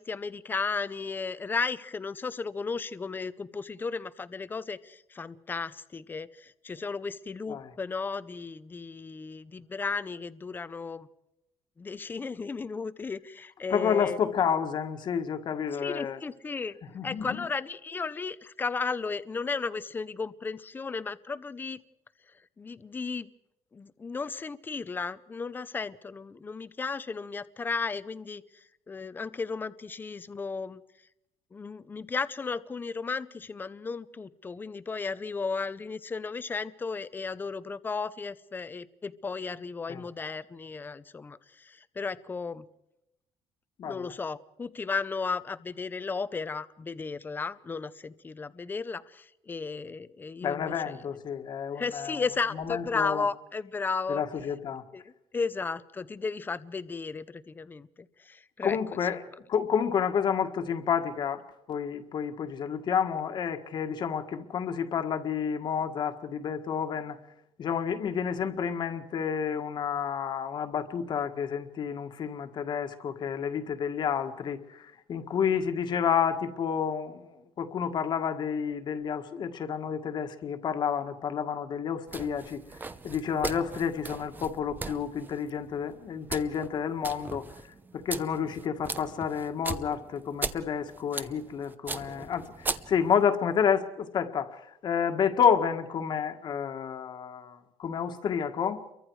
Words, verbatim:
americani. Reich, non so se lo conosci come compositore, ma fa delle cose fantastiche. Ci sono questi loop, Vai. no, di, di- di brani che durano decine di minuti. Proprio la eh, Stockhausen, sì, sì, ho capito. Sì, eh. sì, sì. Ecco, allora lì- io lì scavallo e non è una questione di comprensione, ma è proprio di, di- di non sentirla, non la sento, non, non mi piace, non mi attrae, quindi eh, anche il romanticismo. m- Mi piacciono alcuni romantici, ma non tutto, quindi poi arrivo all'inizio del Novecento e, e adoro Prokofiev e, e poi arrivo ai Eh, moderni, eh, insomma. Però ecco, non lo vabbè. so, tutti vanno a, a vedere l'opera, a vederla, non a sentirla, a vederla, e, e Beh, io è un evento, invece... sì, è Eh un, è sì, un esatto, è bravo, momento è della bravo. società. Eh, Esatto, ti devi far vedere praticamente. Però ecco, insomma. Comunque, co- comunque una cosa molto simpatica, poi, poi- poi ci salutiamo, è che, diciamo, che quando si parla di Mozart, di Beethoven, diciamo, mi, mi viene sempre in mente una, una battuta che sentii in un film tedesco che è Le vite degli altri, in cui si diceva tipo, qualcuno parlava dei, degli, aus- eh, c'erano dei tedeschi che parlavano e parlavano degli austriaci e dicevano gli austriaci sono il popolo più, più intelligente, de- intelligente del mondo perché sono riusciti a far passare Mozart come tedesco e Hitler come... Anzi, sì, Mozart come tedesco, aspetta, eh, Beethoven come, eh, come austriaco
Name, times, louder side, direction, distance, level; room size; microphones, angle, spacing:
voice 1, 0.0-11.1 11.8-14.2 15.8-16.8 17.0-21.8 22.6-23.3 23.7-28.4 28.9-30.8 31.5-42.7 43.9-50.9 51.7-54.2 54.9-58.8, left 4 dB, 15° left, 0.7 m, -34 dB
voice 2, 13.7-16.2 16.9-17.4 39.9-40.0 43.8-44.1 50.4-52.2 52.5-53.3 54.1-54.8 58.6-59.2 59.5-61.4 61.7-67.2 67.6-82.6 83.0-87.5 87.9-98.8, left 7 dB, 40° left, 1.7 m, -30 dB
sound 1, 82.1-93.3, right 4 dB, 15° right, 0.8 m, -39 dB
29.5 x 23.5 x 4.8 m
cardioid pair, 165°, 11 cm